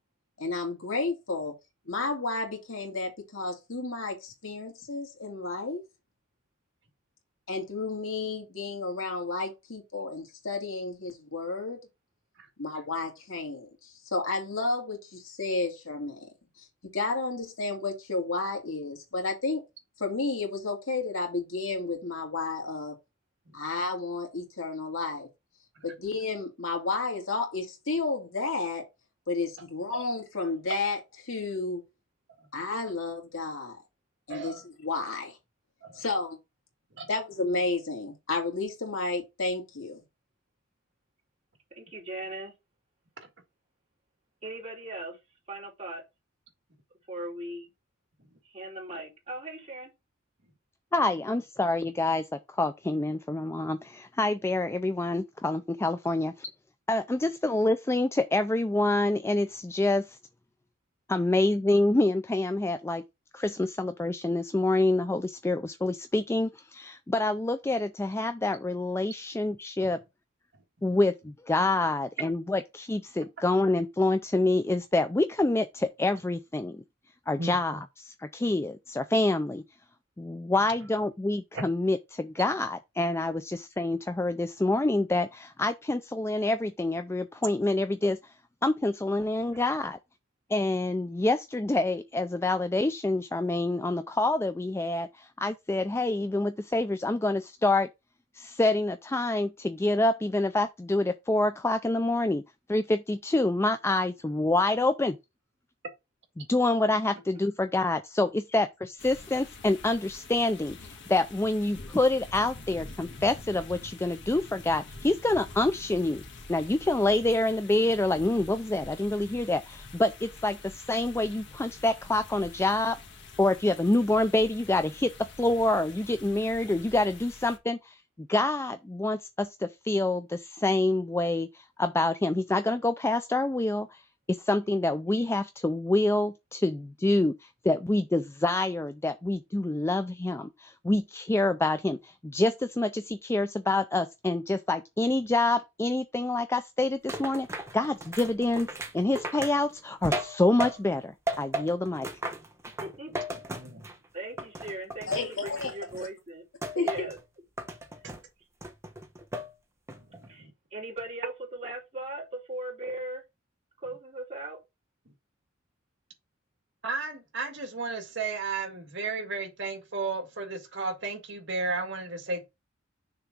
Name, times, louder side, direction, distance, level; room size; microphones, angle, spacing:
voice 1, 0.4-1.5 1.9-5.8 7.5-11.8 12.6-16.3 16.6-16.7 16.9-19.6 20.0-23.0 23.5-25.3 25.8-28.9 29.3-31.8 32.5-33.8 34.3-35.4 35.9-36.4 37.1-40.0 155.1-155.7 156.7-157.1, left 3 dB, 90° left, 2.5 m, -32 dB
voice 2, 34.3-34.6 35.8-36.0 37.0-37.1 77.4-77.8 81.5-81.6 89.5-89.6 153.5-153.9 160.4-160.5 166.8-172.5, right 3 dB, 60° right, 1.9 m, -34 dB
voice 3, 41.7-42.5 44.4-45.2 45.5-46.0 47.1-47.7 48.4-49.9 152.8-153.1 154.1-156.4 156.8-157.2 160.3-163.2 163.8-164.6, right 1 dB, 35° right, 3.1 m, -38 dB
voice 4, 50.9-56.5 56.9-60.2 61.1-63.0 63.3-70.0 70.8-76.8 77.3-79.6 80.2-88.2 88.6-90.0 90.5-97.9 98.3-102.4 102.7-105.2 106.4-116.2 116.5-123.0 123.4-128.0 128.3-134.0 134.3-148.7 148.9-152.1, left 2 dB, 15° left, 0.4 m, -27 dB
sound 1, 109.0-127.6, left 3 dB, 60° left, 1.7 m, -47 dB
sound 2, 147.1-151.0 151.3-154.1 154.4-156.0 156.6-157.2 157.6-158.2 158.6-159.5 159.9-160.3, right 1 dB, 15° right, 1.0 m, -35 dB
6.6 x 3.5 x 6.0 m
head